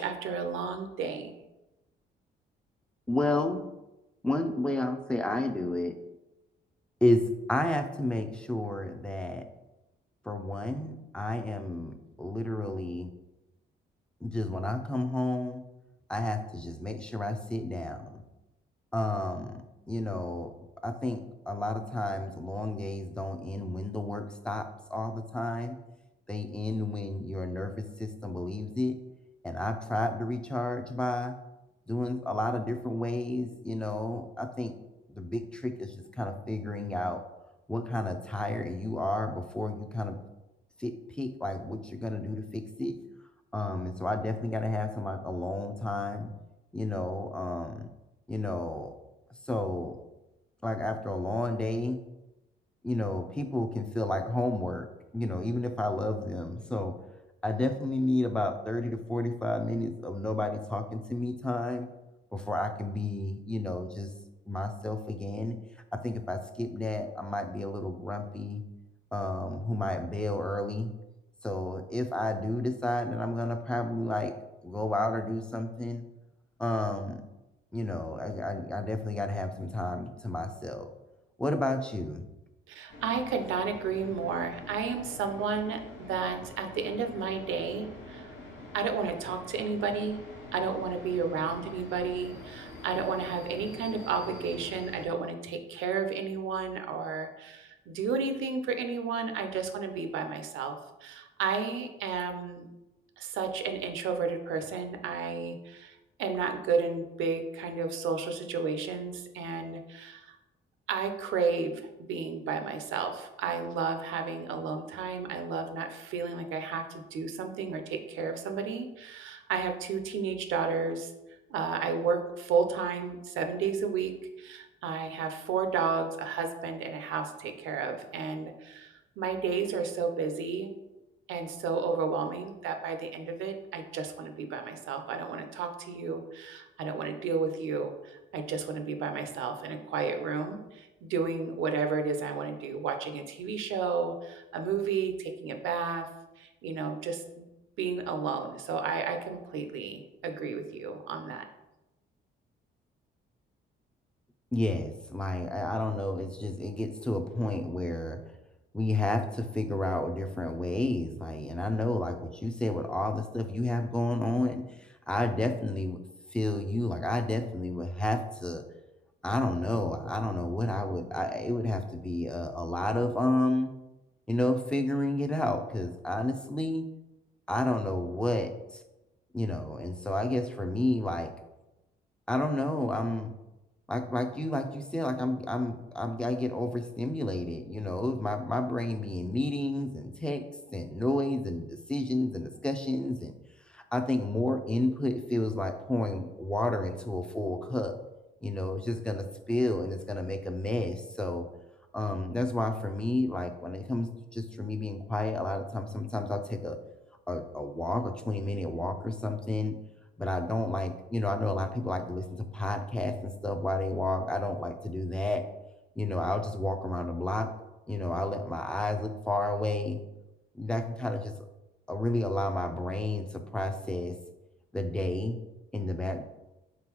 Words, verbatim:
after a long day? Well, one way I'll say I do it is I have to make sure that, for one, I am literally just when I come home, I have to just make sure I sit down. Um, you know, I think a lot of times long days don't end when the work stops all the time. They end when your nervous system believes it. And I've tried to recharge by doing a lot of different ways. You know, I think the big trick is just kind of figuring out what kind of tired you are before you kind of fit pick like what you're gonna do to fix it. Um, and so I definitely gotta have some like alone time, you know, um, you know, so like after a long day, you know, people can feel like homework, you know, even if I love them. So I definitely need about thirty to forty-five minutes of nobody talking to me time before I can be, you know, just myself again. I think if I skip that, I might be a little grumpy, um, who might bail early. So if I do decide that I'm gonna probably like go out or do something, um, you know, I, I, I definitely gotta have some time to myself. What about you? I could not agree more. I am someone that at the end of my day, I don't want to talk to anybody. I don't want to be around anybody. I don't want to have any kind of obligation. I don't want to take care of anyone or do anything for anyone. I just want to be by myself. I am such an introverted person. I am not good in big kind of social situations, and I crave being by myself. I love having alone time. I love not feeling like I have to do something or take care of somebody. I have two teenage daughters. Uh, I work full time, seven days a week. I have four dogs, a husband, and a house to take care of. And my days are so busy and so overwhelming that by the end of it, I just want to be by myself. I don't want to talk to you. I don't want to deal with you. I just want to be by myself in a quiet room, doing whatever it is I want to do, watching a T V show, a movie, taking a bath, you know, just being alone. So I, I completely agree with you on that. Yes, like I, I don't know, it's just it gets to a point where we have to figure out different ways. Like, and I know like what you said with all the stuff you have going on, I definitely would feel you. Like I definitely would have to. I don't know. I don't know what I would. I it would have to be a, a lot of um, you know, figuring it out. Because honestly, I don't know what, you know. And so I guess for me, like I don't know. I'm like like you like you said, like I'm I'm I'm I get overstimulated, you know, my, my brain be in meetings and texts and noise and decisions and discussions, and I think more input feels like pouring water into a full cup. You know, it's just gonna spill and it's gonna make a mess. So um that's why for me, like when it comes to just for me being quiet, a lot of times sometimes I'll take a a, a walk, a twenty minute walk or something. But I don't like, you know, I know a lot of people like to listen to podcasts and stuff while they walk. I don't like to do that. You know, I'll just walk around the block. You know, I let my eyes look far away. That can kind of just uh, really allow my brain to process the day in the back.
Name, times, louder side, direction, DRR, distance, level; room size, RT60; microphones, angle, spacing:
voice 1, 0.0-1.3 82.7-88.3 88.7-90.2 90.5-100.8 101.0-102.6 103.2-110.4 110.9-111.8 112.1-121.1 121.5-124.1 124.4-130.7 131.3-146.1 146.4-147.4 147.8-151.4, right 5 dB, 85° right, 6 dB, 0.6 m, -32 dB
voice 2, 3.1-3.6 4.2-5.9 7.0-7.2 7.5-9.5 10.2-13.1 14.2-15.6 16.1-18.2 18.9-20.5 20.8-25.8 26.3-29.0 29.4-31.4 31.9-34.7 35.1-37.2 37.7-40.2 40.8-43.0 43.5-46.3 46.7-47.9 48.3-48.9 49.5-50.0 50.6-52.0 52.8-54.9 55.1-56.9 57.4-61.9 62.3-64.1 64.5-65.6 65.9-68.6 69.1-70.9 71.4-74.3 74.6-76.0 76.6-77.3 77.7-80.9 81.4-82.2 154.5-158.2 158.7-164.6 165.1-166.0 166.3-168.6 169.2-173.7 174.3-176.9 177.5-178.8 179.3-181.3 182.3-183.3 183.9-193.4 193.7-198.0 198.4-201.4 201.9-206.8 207.3-209.8 210.2-215.4 216.0-217.5 217.9-220.0 220.5-221.3 221.9-224.2 224.7-225.4 225.7-226.2, left 1 dB, 5° left, 7 dB, 0.4 m, -31 dB
sound 1, 82.9-95.1, left 2 dB, 75° left, 0.9 m, -46 dB
3.8 x 3.7 x 3.0 m, 0.98 s
cardioid pair, 90°, 20 cm